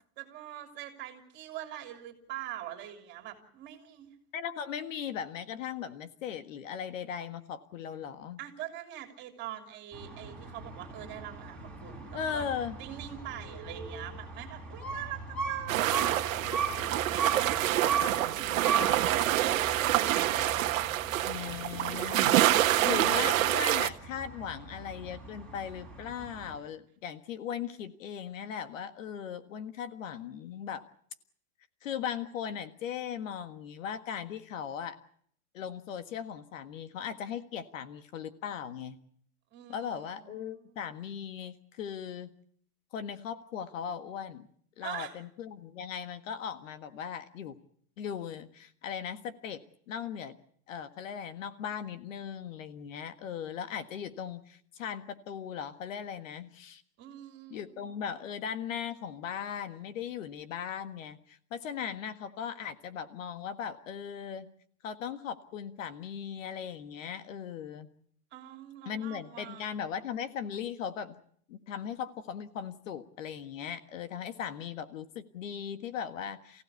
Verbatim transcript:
จะโมเซตังกิ้วอะไรหรือเปล่าอะไรอย่างเงี้ยแบบไม่มี ไม่แล้วเขาไม่มีแบบแม้กระทั่งแบบเมสเสจหรืออะไรใดๆมาขอบคุณเราเหรออ่ะก็นั่นไงไอตอนไอไอที่เขาบอกว่าเออได้รับการขอบคุณเเราก็แบบออนิ่งๆไปอะไรอย่างเงี้ยแบบไม่แบบอุ้ยน่ารักจังเลยหรือว่าคาดหวังอะไรเยอะเกินไปหรือเปล่าอย่างที่อ้วนคิดเองเนี่ยแหละว่าเอออ้วนคาดหวังแบบคือบางคนอ่ะเจ้มองอย่างนี้ว่าการที่เขาอ่ะลงโซเชียลของสามีเขาอาจจะให้เกียรติสามีเขาหรือเปล่าไงอืว่าแบบว่าเออมสามีคือคนในครอบครัวเขาอ่ะอ้วนเราอ่ะเป็นเพื่อนยังไงมันก็ออกมาแบบว่าอยู่อยู่อะไรนะสเต็ปนอกเหนือ เออเขาเรียกอะไรนอกบ้านนิดนึงอะไรอย่างเงี้ยเออแล้วอาจจะอยู่ตรงชานประตูเหรอเขาเรียกอะไรนะอือยู่ตรงมแบบเออด้านหน้าของบ้านไม่ได้อยู่ในบ้านไงเพราะฉะนั้นนะเขาก็อาจจะแบบมองว่าแบบเออเขาต้องขอบคุณสามีอะไรอย่างเงี้ยเอออ๋อแล้วมันเหมือนเป็เราอ่ะนการแบบว่าทำให้แฟมิลี่เขาแบบทำให้ครอบครัวเขามีความสุขอะไรอย่างเงี้ยเออทำให้สามีแบบรู้สึกดีที่แบบว่า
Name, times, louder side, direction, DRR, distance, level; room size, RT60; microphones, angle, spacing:
voice 1, 0.2-4.2 8.4-12.5 12.8-16.6 17.5-20.6 22.7-23.3 39.5-40.8 44.8-45.1 57.0-57.9 68.3-69.7, right 12 dB, 25° right, 5 dB, 3.2 m, -43 dB
voice 2, 4.3-8.4 12.1-12.8 21.2-22.5 22.8-30.8 31.8-35.0 35.5-39.0 39.7-42.3 42.9-44.5 44.8-47.6 48.0-49.6 49.9-50.3 50.7-56.8 57.5-64.5 64.8-67.9 68.8-71.2 71.5-76.6, left 8 dB, 60° left, 10 dB, 1.6 m, -38 dB
sound 1, 9.9-26.6, right 5 dB, ahead, 4.8 m, -38 dB
sound 2, 15.7-23.9, right 14 dB, 60° right, 1.4 m, -27 dB
28.5 x 16.0 x 8.3 m, 0.65 s
supercardioid pair, 170°, 44 cm